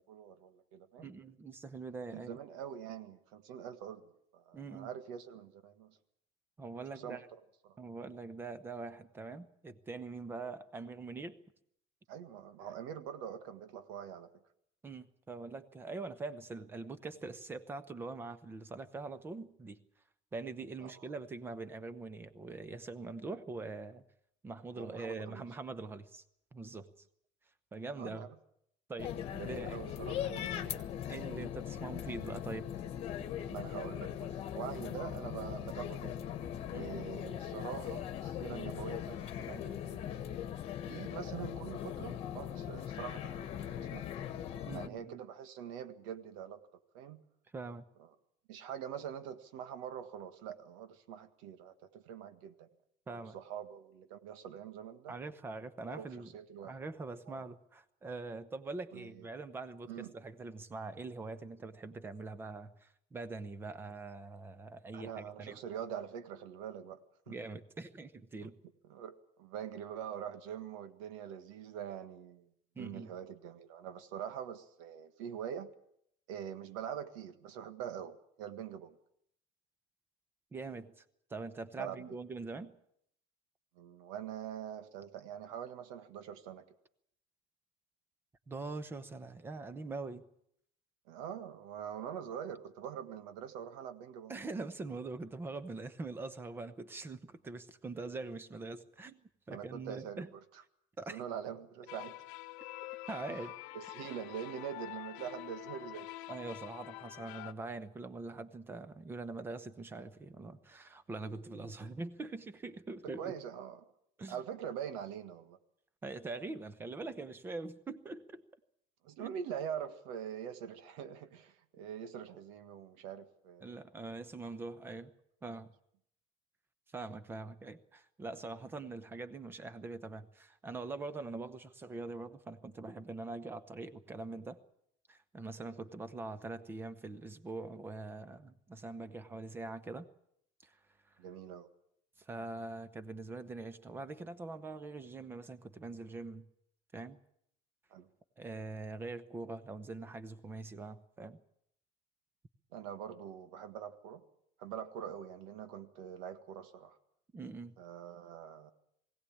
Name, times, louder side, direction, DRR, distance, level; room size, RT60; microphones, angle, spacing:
voice 1, 0.0-1.1 2.1-6.0 6.9-7.2 7.6-7.8 12.1-14.3 20.8-21.1 24.7-25.5 28.0-28.3 29.3-30.9 33.5-36.3 36.7-40.0 40.7-44.3 44.7-46.6 46.9-47.2 48.5-52.7 53.1-55.1 55.9-56.8 57.3-57.4 58.9-59.3 59.9-60.1 64.9-67.0 67.3-67.4 68.4-68.5 68.9-72.5 72.8-75.7 76.3-79.0 81.8-82.2 83.8-86.6 91.1-94.3 99.5-100.6 101.1-102.2 103.3-106.1 111.6-111.7 113.2-113.9 114.3-115.6 119.0-123.9 141.2-141.7 147.9-148.1 152.7-154.2 154.6-157.0 157.8-158.7, right 9 dB, 85° right, 10 dB, 1.7 m, -44 dB
voice 2, 1.0-2.4 4.5-4.9 6.6-7.3 7.8-11.4 14.8-19.8 20.3-24.0 24.4-26.2 26.5-26.9 27.7-28.3 28.9-29.2 29.4-29.8 31.1-32.7 36.7-37.0 44.6-45.1 47.5-47.8 53.1-53.4 55.1-56.3 56.6-65.6 67.3-68.6 72.8-73.1 80.5-81.0 81.3-82.7 88.5-90.2 94.3-100.3 101.0-101.2 103.1-103.5 106.3-113.3 114.2-114.4 116.0-118.4 119.2-119.3 123.6-125.1 125.4-125.7 126.9-134.6 135.1-140.1 140.6-140.8 142.2-146.4 146.9-147.2 148.4-151.4 157.3-157.7, right 3 dB, 15° right, 13 dB, 1.0 m, -43 dB
sound 1, 29.0-44.9, left 10 dB, 35° left, 1.5 m, -40 dB
sound 2, 101.9-107.5, left 18 dB, 90° left, 1.0 m, -46 dB
20.5 x 17.0 x 8.7 m, 0.73 s
cardioid pair, 175°, 16 cm